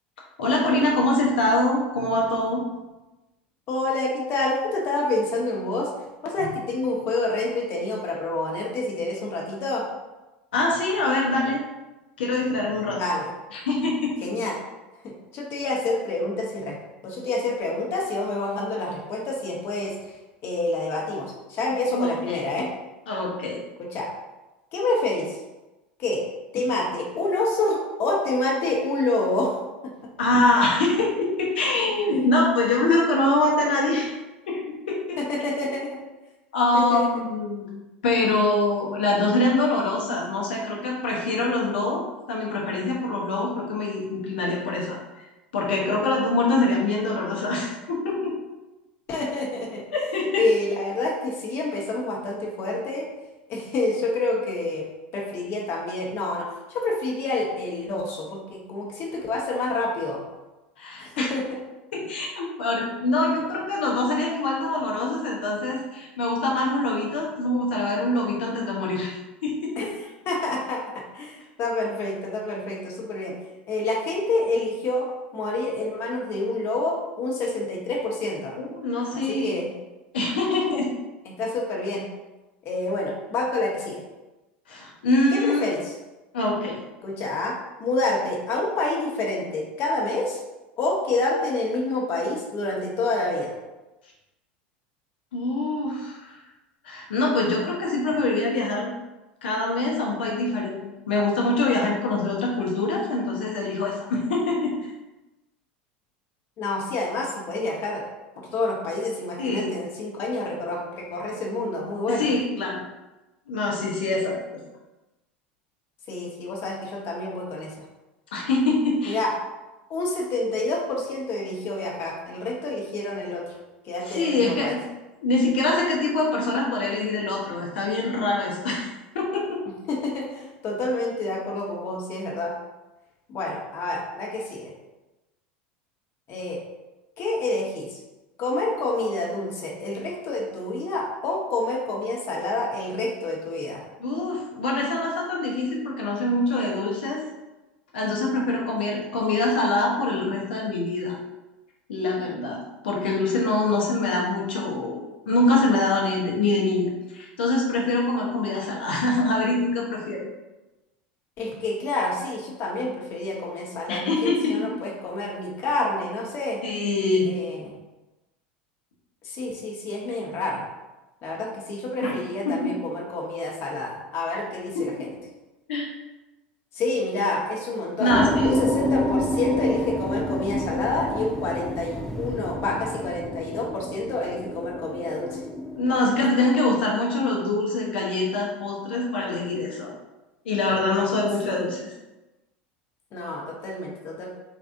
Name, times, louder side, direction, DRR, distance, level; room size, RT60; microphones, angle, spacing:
voice 1, 0.4-2.6 6.4-6.5 10.5-11.6 12.2-13.0 13.5-14.2 21.9-22.4 23.1-23.6 30.2-34.1 34.5-35.2 35.6-35.7 36.5-37.7 38.0-45.2 45.5-48.3 49.9-50.4 60.8-61.3 61.9-69.1 69.4-69.9 78.5-79.6 80.1-80.9 84.7-85.7 86.3-86.8 95.3-96.4 96.8-98.9 99.4-100.8 101.1-104.9 109.4-109.7 112.2-112.8 113.5-114.4 118.3-119.2 124.1-124.8 125.2-128.9 129.1-129.6 144.0-147.2 147.9-151.2 151.9-160.2 163.9-164.5 166.6-167.3 172.0-172.1 172.4-172.7 175.7-175.9 178.0-178.5 185.7-189.9 190.4-191.9, left 2 dB, 75° left, -2 dB, 1.0 m, -24 dB
voice 2, 3.7-5.9 6.2-9.9 12.9-13.3 14.2-14.6 15.0-16.8 17.0-20.1 20.4-22.7 23.8-24.1 24.7-25.4 26.0-26.2 26.5-29.5 29.8-29.9 32.1-32.2 35.2-35.9 36.7-37.1 49.1-49.8 50.4-53.0 53.5-54.8 55.1-60.2 61.0-61.4 69.8-69.9 70.2-70.8 71.1-73.3 73.7-75.1 75.3-78.5 79.1-79.7 81.2-82.0 82.6-84.0 85.3-85.9 87.0-87.5 87.8-90.4 90.8-93.5 106.6-108.0 108.4-112.3 116.1-117.8 119.1-119.3 119.9-123.4 123.8-124.7 129.9-132.5 133.3-134.7 136.3-136.6 137.2-138.0 138.4-143.8 161.4-164.1 164.5-166.6 167.3-167.6 169.2-170.7 171.2-175.1 176.7-185.4 191.4-191.5 193.1-194.3, left 2 dB, 45° left, -2 dB, 1.2 m, -28 dB
sound 1, 178.1-186.5, left 1 dB, 5° left, 0.4 m, -28 dB
3.9 x 3.4 x 2.6 m, 1.1 s
hypercardioid pair, 80°, 6 cm